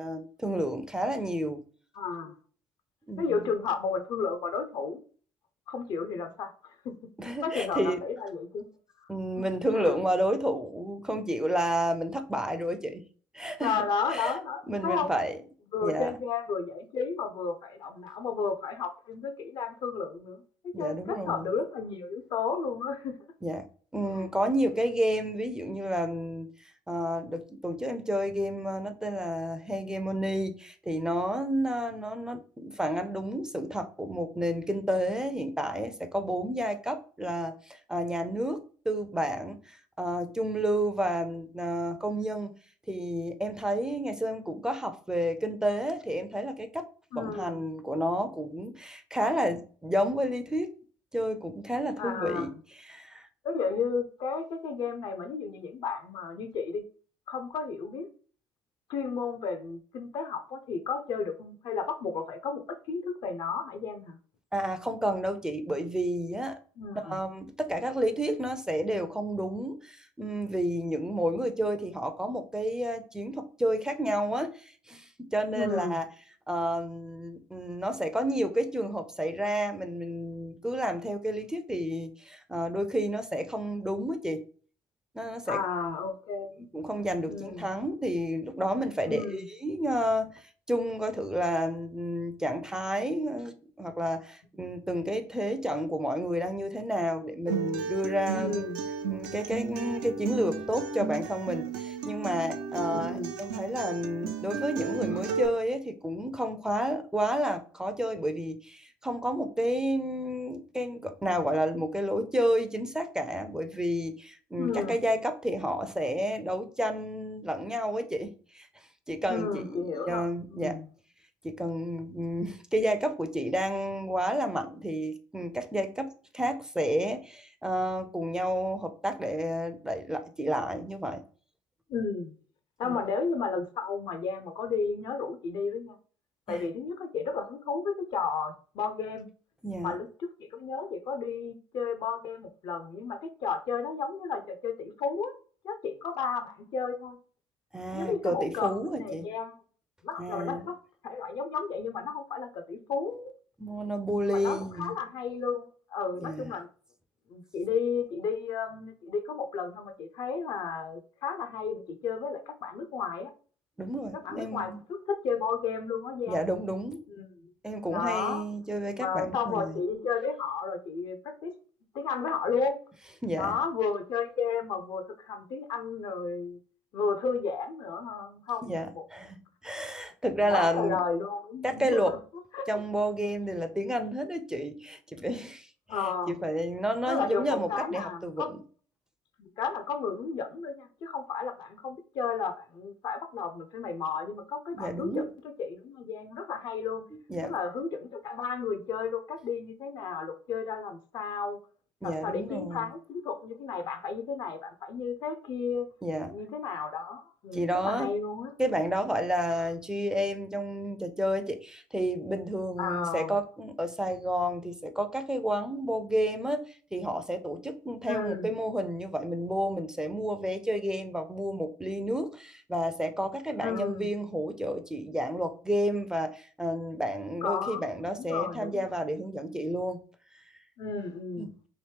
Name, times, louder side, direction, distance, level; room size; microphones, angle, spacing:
voice 1, 0.0-1.6 3.1-3.4 7.2-8.0 9.1-13.0 13.3-14.3 14.7-15.3 15.8-16.1 20.7-21.5 23.4-23.7 23.9-26.5 26.9-42.5 42.9-46.8 47.2-50.7 51.1-52.5 52.9-53.3 64.5-66.6 67.0-74.5 74.9-76.1 76.5-84.4 85.1-85.6 86.7-98.6 99.1-118.7 119.1-120.8 121.4-131.2 132.8-132.9 136.5-136.7 139.6-139.9 147.7-149.3 150.2-150.6 153.6-154.9 156.2-156.5 163.8-164.8 166.3-167.0 167.6-169.8 173.2-173.5 178.6-179.4 179.6-181.0 181.6-182.1 182.7-185.7 186.3-188.6 194.7-195.3 197.3-197.5 202.0-202.8 206.0-206.3 207.5-208.1 208.6-230.0 231.4-231.5, equal, 10° right, 0.4 m, -31 dB
voice 2, 2.0-2.4 3.2-5.0 5.7-6.9 7.4-8.7 9.0-9.1 9.4-9.5 9.7-10.0 13.6-15.1 15.7-23.1 24.0-24.3 47.1-47.6 52.0-52.6 53.4-56.8 57.3-58.1 58.9-64.2 66.8-67.2 75.5-76.0 85.5-86.6 87.3-87.7 89.1-89.5 98.3-98.8 102.9-103.3 105.1-105.3 114.6-115.0 119.3-120.9 131.9-132.3 132.8-136.0 136.5-139.3 139.8-145.4 145.6-147.2 147.9-149.5 150.0-150.8 151.0-153.3 154.3-156.7 157.3-163.3 164.1-166.4 167.1-167.5 167.9-168.4 168.9-171.5 171.9-172.8 173.3-176.6 176.9-179.0 180.5-182.2 182.5-182.8 185.9-186.4 187.0-188.5 189.4-195.3 195.6-197.0 197.4-201.6 202.0-205.9 206.3-208.5 212.8-213.3 218.1-218.5 223.6-224.1 227.4-228.9 230.8-231.5, left 5 dB, 55° left, 0.5 m, -33 dB
Acoustic guitar, 97.5-105.5, right 5 dB, 70° right, 0.5 m, -33 dB
2.9 x 2.7 x 3.3 m
hypercardioid pair, 60°, 9 cm